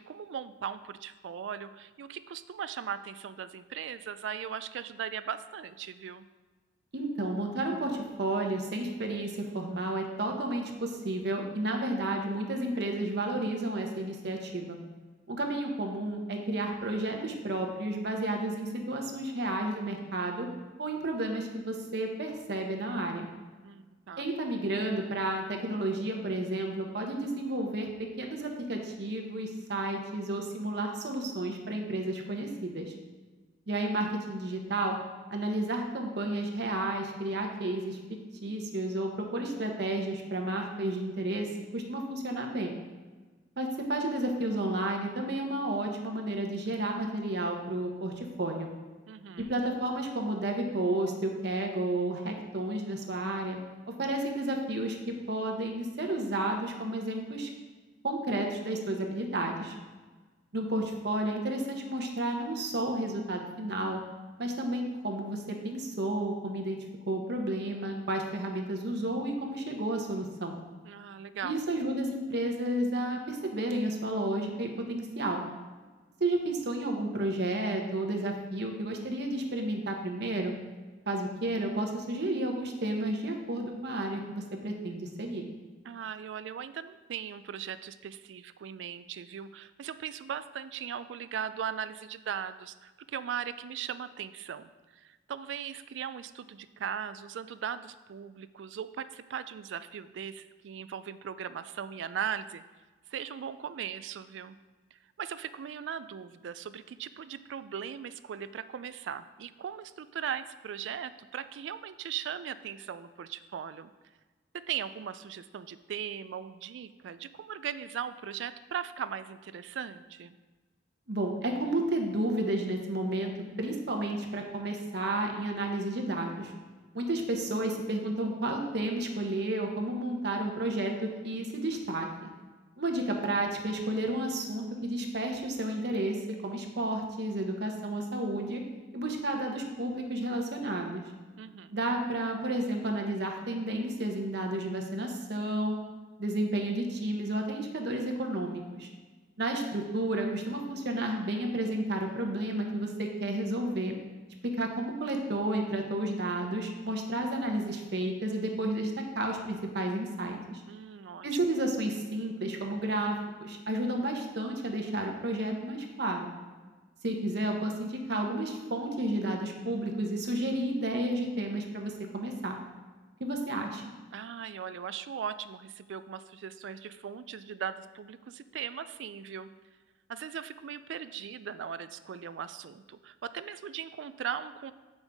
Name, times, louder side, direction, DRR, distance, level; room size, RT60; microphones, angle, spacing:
voice 1, 0.0-6.3 23.6-24.3 49.1-49.5 70.8-71.6 85.8-102.6 103.1-104.6 104.9-113.9 114.5-120.4 141.4-141.8 160.7-161.3 174.1-179.5 180.1-184.7, right 8 dB, 90° right, 14 dB, 0.3 m, -39 dB
voice 2, 6.9-14.8 15.3-20.5 20.8-23.3 24.2-27.9 28.2-32.9 33.7-35.0 35.3-38.0 38.4-42.8 43.6-48.7 49.4-53.6 54.0-57.5 58.0-59.7 60.5-64.0 64.4-66.8 67.1-70.6 71.4-75.4 76.2-80.5 81.1-85.4 121.1-123.3 123.6-126.5 126.9-132.3 132.8-136.2 136.4-138.6 138.9-141.0 141.7-145.8 146.2-148.9 149.4-154.0 154.4-160.6 161.2-166.3 167.0-172.6 173.2-173.8, right 1 dB, 65° right, 2 dB, 0.9 m, -32 dB
8.0 x 5.3 x 3.5 m, 1.3 s
head